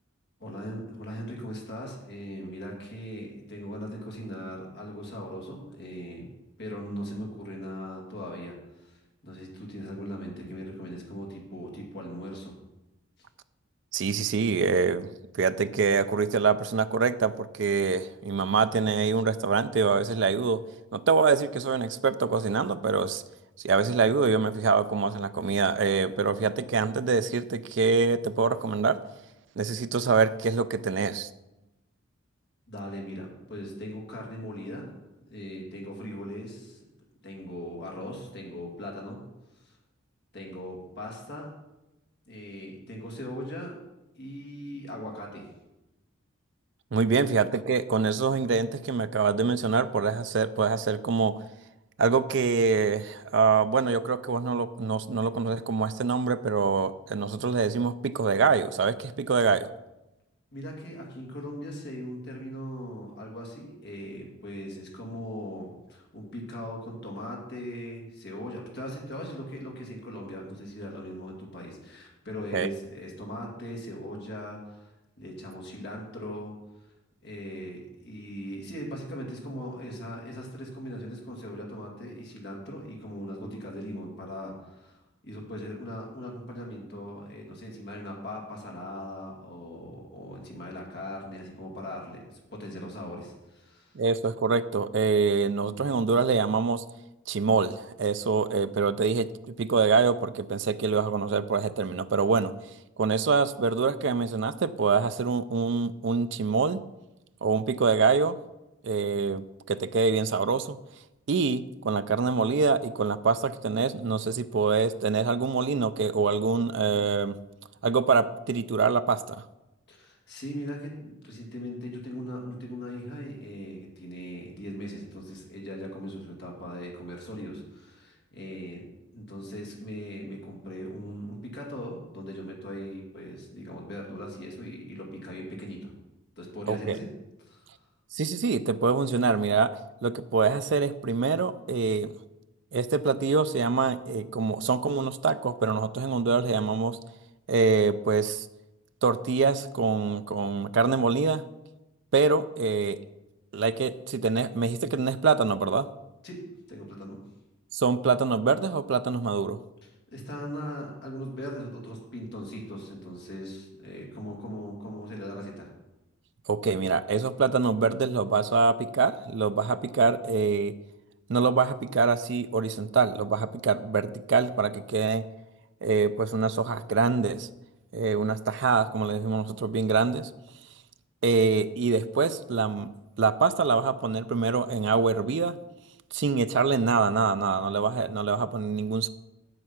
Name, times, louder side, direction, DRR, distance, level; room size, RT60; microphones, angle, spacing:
voice 1, 0.4-6.3 6.6-12.5 32.7-34.9 35.3-36.8 37.2-39.2 39.5-39.8 40.3-41.5 42.3-43.8 44.1-45.5 60.5-76.9 77.2-94.0 119.9-128.9 129.1-135.9 136.4-137.1 137.4-137.8 156.2-156.4 156.7-157.2 159.8-165.7, equal, 50° left, -2 dB, 2.4 m, -39 dB
voice 2, 13.9-15.1 15.4-20.6 20.9-23.2 23.6-29.0 29.6-31.3 46.9-51.4 52.0-59.7 72.5-72.7 93.9-96.8 97.3-102.5 103.0-106.8 107.4-108.4 108.8-110.8 111.3-117.4 117.8-119.4 136.7-137.0 138.1-139.7 140.0-142.1 142.7-147.0 147.5-148.5 149.0-151.4 152.1-153.0 153.5-155.9 157.7-159.6 166.5-170.8 171.3-175.2 175.8-177.5 177.9-180.3 181.2-182.9 183.2-185.5 186.1-189.1, right 5 dB, 60° right, 14 dB, 0.4 m, -25 dB
7.9 x 7.3 x 5.8 m, 0.98 s
head